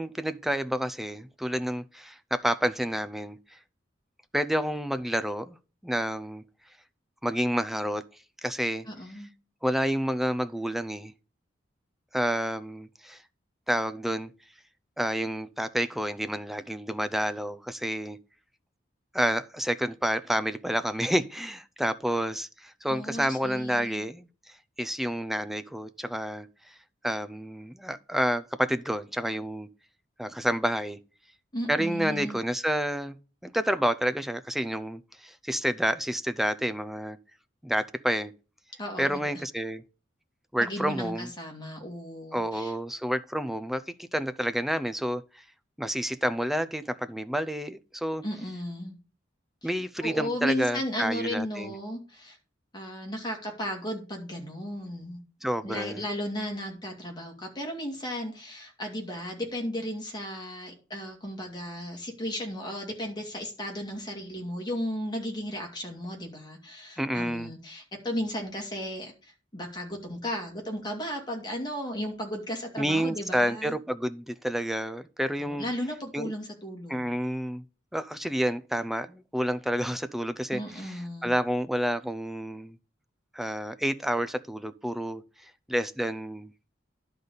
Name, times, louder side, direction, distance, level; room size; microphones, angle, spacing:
voice 1, 0.0-3.6 4.3-5.6 5.8-6.4 7.2-8.0 8.4-8.9 9.6-11.1 12.1-13.2 13.7-14.3 15.0-18.2 19.1-24.3 24.8-26.7 27.0-29.7 30.2-31.0 31.7-33.2 33.4-37.2 37.6-38.3 39.0-39.8 40.5-41.3 42.3-45.2 45.8-48.2 49.6-51.7 55.4-56.0 67.0-67.5 72.8-75.7 76.1-76.3 76.9-77.6 77.9-82.8 83.3-85.2 85.7-86.5, equal, ahead, 0.5 m, -29 dB
voice 2, 8.9-9.3 22.9-24.0 31.5-32.4 38.8-39.4 40.6-42.7 48.2-49.0 49.6-49.7 50.0-52.4 52.7-55.2 55.6-73.7 75.4-77.1 80.5-81.3, equal, 25° left, 2.3 m, -35 dB
11.0 x 4.0 x 6.6 m
head